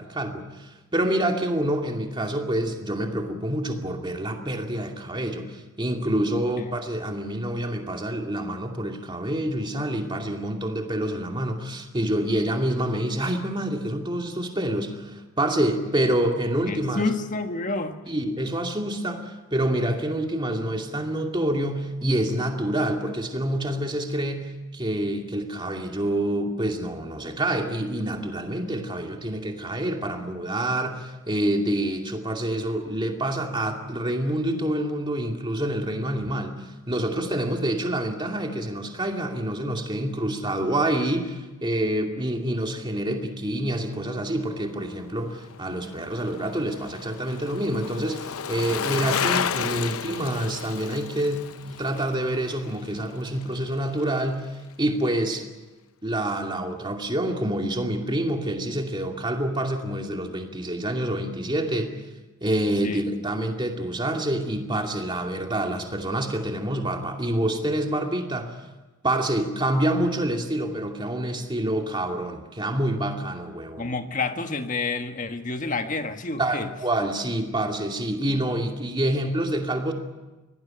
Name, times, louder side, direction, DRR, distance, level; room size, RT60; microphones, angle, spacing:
voice 1, 0.0-17.0 18.1-54.5 54.8-55.5 56.0-61.9 62.4-68.6 69.0-73.9 76.4-79.9, right 1 dB, 20° right, 3 dB, 2.5 m, -27 dB
voice 2, 16.7-18.0 62.8-63.0 73.7-76.7, left 3 dB, 35° left, 7 dB, 1.5 m, -29 dB
Bicycle, 45.3-53.7 54.0-54.1, left 7 dB, 80° left, 0.7 m, -32 dB
24.0 x 18.5 x 8.9 m, 1.2 s
head